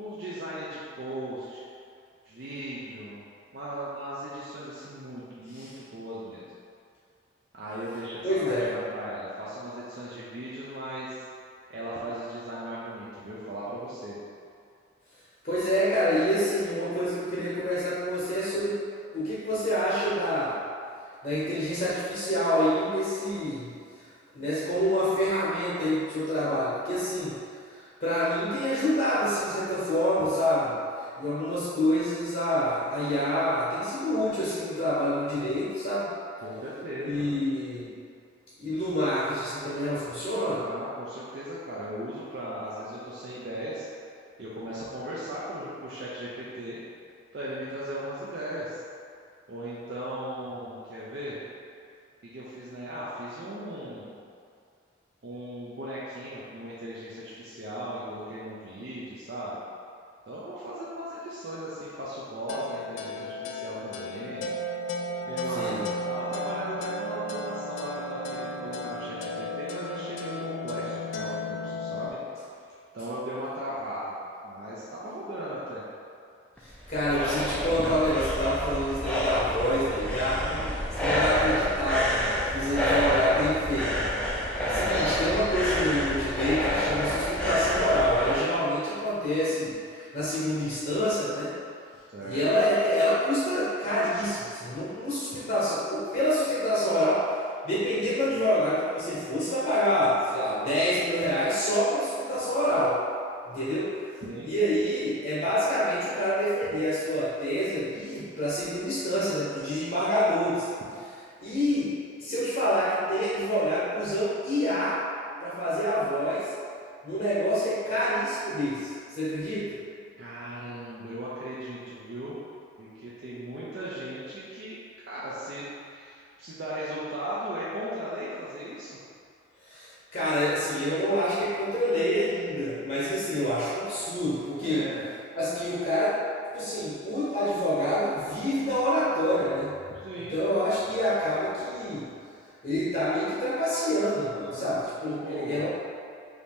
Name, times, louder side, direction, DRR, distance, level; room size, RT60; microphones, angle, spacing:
voice 1, 0.0-1.6 2.3-3.2 3.5-6.4 7.5-11.2 11.7-14.2 36.4-37.3 40.5-43.9 44.4-46.8 47.3-48.8 49.5-51.4 52.2-54.1 55.2-59.6 60.3-64.5 65.3-72.2 72.9-74.1 74.4-75.8 80.4-80.7 84.6-85.2 92.1-92.7 104.2-104.5 120.2-122.4 122.8-124.8 125.1-129.0 134.6-135.0 139.9-140.4 144.3-145.6, right 1 dB, 65° right, -8 dB, 0.6 m, -37 dB
voice 2, 8.2-8.7 15.4-18.8 19.1-20.6 21.2-23.7 24.0-24.1 24.3-27.3 27.7-30.8 31.2-36.1 37.0-37.9 38.6-40.6 65.5-65.8 76.6-80.4 81.0-83.9 84.7-91.5 92.2-103.0 103.5-103.9 104.4-110.7 111.4-115.0 115.4-116.5 117.0-119.8 129.7-134.8 135.3-136.2 136.5-139.7 140.3-142.1 142.6-145.7, equal, 45° left, -9 dB, 0.9 m, -27 dB
sound 1, 62.5-72.1, left 1 dB, 90° left, 0.4 m, -34 dB
sound 2, 76.6-88.4, equal, 5° left, 0.4 m, -28 dB
4.7 x 2.7 x 3.5 m, 2.3 s
head